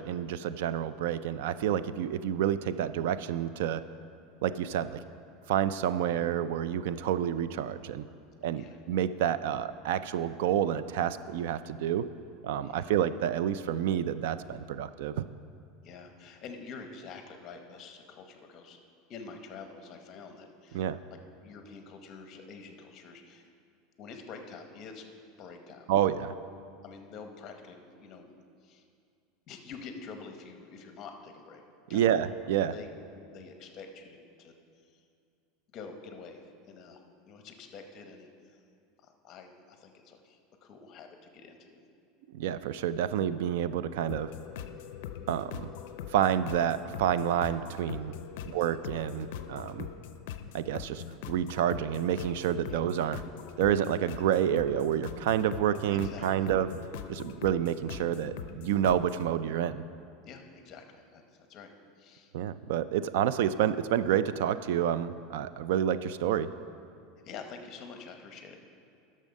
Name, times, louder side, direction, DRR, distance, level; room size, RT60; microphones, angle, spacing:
voice 1, 0.0-3.8 4.4-5.0 5.5-8.0 8.4-12.0 12.4-15.3 20.7-21.0 25.9-26.3 31.9-32.7 42.3-44.3 45.3-45.7 46.1-48.1 48.5-49.9 50.5-53.2 53.6-56.7 57.1-59.8 62.3-66.5, right 10 dB, 70° right, 14 dB, 0.3 m, -29 dB
voice 2, 12.6-12.9 15.8-18.8 19.1-20.9 21.4-23.5 24.0-25.1 25.4-25.9 26.8-28.3 28.6-28.8 29.5-31.6 31.9-32.3 32.6-32.9 33.3-34.5 34.8-35.0 35.7-37.0 37.3-38.3 39.0-41.8 48.4-48.8 52.7-52.8 55.9-56.5 60.2-61.2 61.5-61.7 62.0-62.3 67.2-68.6, left 5 dB, 30° left, 5 dB, 0.8 m, -47 dB
sound 1, 44.1-59.3, left 9 dB, 65° left, 0.4 m, -42 dB
10.5 x 6.5 x 5.2 m, 2.4 s
supercardioid pair, 170°, 0 cm